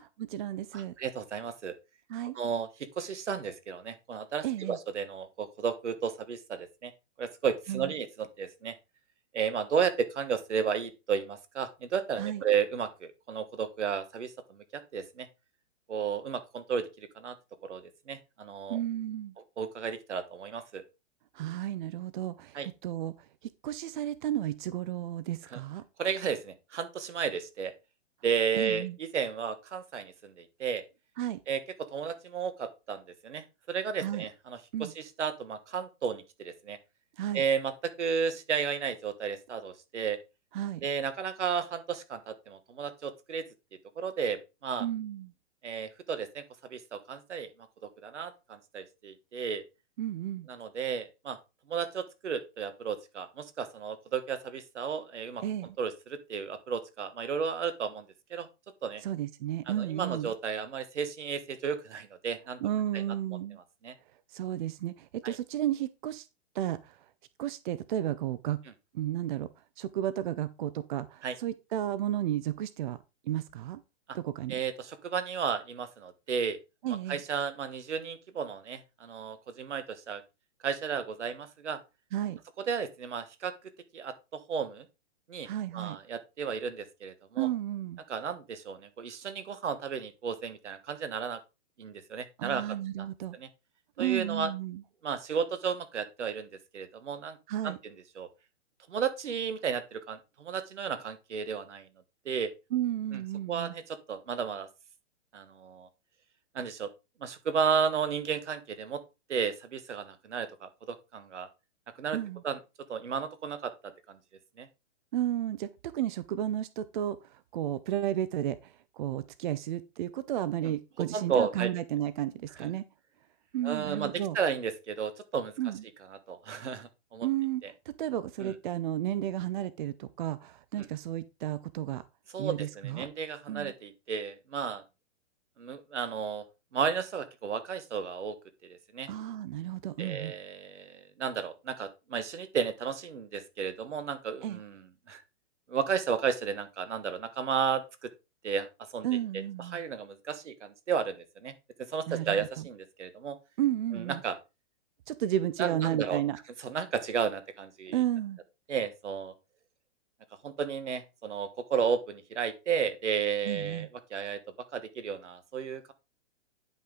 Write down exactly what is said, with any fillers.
もちろんであ、あす。りがとうございます。はい。あの、引っ越ししたんですけどね、この新ええええ。しい場所でのこう孤独と寂しさですね、これはすごいうん。募りに募ってですね、ええ、ま、どうやって管理をすればいいと言いますか、え、どうやったらね、こはい。れうまくこの孤独や寂しさと向き合ってですね、こう、うまくコントロールできるかなってところをですね、あうーの、ん。おお伺いできたらと思います。はい、なるほど。はい。えっと、引っ越しされたのはいつ頃ですか？これがですね、半年前でして、で、ええええ。以前は関西に住んでいて、はい。え、結構友達も多かったんですよね。それがですはい。ね、あの、引っ越うん。しした後、ま、関東に来てですね、はい。え、全く知り合いがいない状態でスタートして、はい。で、なかなか半年間経っても友達を作れずっていうところで、うーまあ、ん。え、ふとですね、こう寂しさを感じたり、ま、孤独だなって感じたりしていて、うんうん。なので、ま、友達を作るというアプローチか、もしくはその孤独や寂しさを、え、うまええ。くコントロールするっていうアプローチか、ま、色々あるとは思うんですけど、ちょっとね、そうですね。うあの、今のんうん。状態あんまり精神衛生上良くないので、なんとうかしたいなと思ってんうん。ますね。そうですね。えっと、はい。そちらに引っ越した引っ越して、例えばこう、がうん。うん、なんだろう、職場とか学校とか、はい。そういったものに属してはいますか？どあ、こかに。えっと、職場にはいますので、ま、ええええ。会社、ま、にじゅうにん規模のね、あの、こじんまりとした会社ではございますが、ま、はい。そこではですね、ま、比較的アットホームに、はいはい。まあ、やってはいるんですけれどうも、んうん。なんかなんでしょうね、こう一緒にご飯を食べに行こうぜみたいな感じにはならないんですよね。ならなああ、かったんなるほど。ですよね。とうんうんいうのは、うん。まあ、仕事上うまくやってはいるんですけれども、なんなんてはい。言うんでしょう、友達みたいになってるかん友達のような関係ではないので、うんうんうんうん、そこはうん。ね、ちょっとまだまだ、すあの、なんでしょう、ま、職場の人間関係でもって寂しさがなくなるとか、孤独感がなくなるってこうん。とは、ちょっと今のとこなかったって感じですね。うーん、じゃ、特に職場の人と、こう、プライベートで、こう、お付き合いするっていうことはあまうん、りごほとん自身では考どないですね。えてない感じですかね？うん、なうーん、ま、できたるほど。らいいんですけど、ちょっと難うん。しいかなと思っていうーん、て。例えばそうん。れって、あの、年齢が離れてるとか、うん。何かそういったことが理由ですか？そうですね、年齢がうん。離れていて、まあ、むあの、周りの人が結構若い人が多くてですね。ああ、なるほど。うんうん。で、なんだろう、なんか、ま、一緒に行ってね、楽しいんですけれども、なんか、ううええ。ん、若い人は若い人でなんか、なんだろう、仲間作って遊んうんうんうでいて、ちょっとん。入るのが難しい感じではあるんですよね。別にその人たちは優なるほど。しいんですけれども、うんうんうん、なんうん。かちょっと自分違なうなんだろう、なみたいな。そう、なんか違うなって感じになっちゃうん。って、そう、なんかほんとにね、その、心をオープンに開いて、えええで、え。和気あいあいと馬鹿できるような、そういうか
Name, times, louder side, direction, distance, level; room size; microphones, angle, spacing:
voice 1, 0.2-0.9 2.1-2.4 4.4-4.8 7.7-7.9 12.2-12.4 18.7-19.3 21.3-23.1 23.6-25.8 28.6-29.0 31.2-31.4 34.0-34.2 34.7-34.9 37.2-37.4 40.5-40.8 44.8-45.3 50.0-50.5 55.4-55.7 59.0-60.3 62.6-63.6 64.3-66.3 66.5-67.0 67.4-68.6 68.9-69.5 69.8-73.0 73.3-73.8 74.1-74.6 76.8-77.2 82.1-82.4 85.4-86.0 87.4-88.0 92.4-93.4 94.0-94.8 97.5-97.8 102.7-103.8 112.1-112.4 115.1-122.8 123.5-124.4 125.6-125.8 127.2-132.0 132.4-133.1 133.5-133.7 139.1-140.3 144.4-144.6 149.0-149.8 152.1-152.7 153.6-154.2 155.1-156.4 157.9-158.4 163.4-163.9, right 12 dB, 45° right, 0.5 m, -33 dB
voice 2, 0.7-1.7 2.3-2.7 3.0-6.9 7.2-8.7 9.3-15.3 15.9-17.4 17.6-18.8 19.6-20.8 22.5-22.7 25.5-25.6 26.0-27.7 28.2-30.8 31.5-36.8 37.3-40.2 40.8-43.4 44.0-44.9 45.6-46.4 46.7-47.5 47.8-49.6 50.5-51.4 51.7-55.4 55.8-58.0 58.3-58.5 58.8-59.0 59.7-62.6 62.9-63.0 63.8-63.9 65.2-65.4 71.2-71.4 74.1-74.2 74.5-76.6 76.9-80.2 80.6-81.8 82.6-83.5 83.9-84.8 85.3-87.5 88.1-91.4 91.8-92.6 93.0-93.1 93.3-93.5 94.0-94.5 95.0-96.5 96.7-97.4 97.6-98.3 98.9-101.9 102.2-102.5 103.1-103.2 103.5-104.7 105.3-105.9 106.5-106.9 107.2-109.0 109.3-111.5 112.0-112.2 112.4-112.6 112.9-114.2 114.6-114.7 120.6-120.7 121.1-121.7 122.6-122.7 123.6-125.5 126.1-127.3 127.6-127.7 128.4-128.5 130.8-130.9 132.3-134.8 135.6-136.4 136.7-138.4 138.6-139.1 140.0-145.2 145.7-148.1 148.4-148.7 148.9-149.1 149.3-149.4 149.7-151.5 151.8-153.4 153.9-154.4 155.6-156.2 156.6-158.0 158.7-159.3 160.4-164.4 164.7-165.9, right 6 dB, 80° right, 1.5 m, -33 dB
10.0 x 5.6 x 3.8 m
hypercardioid pair, 140°, 35 cm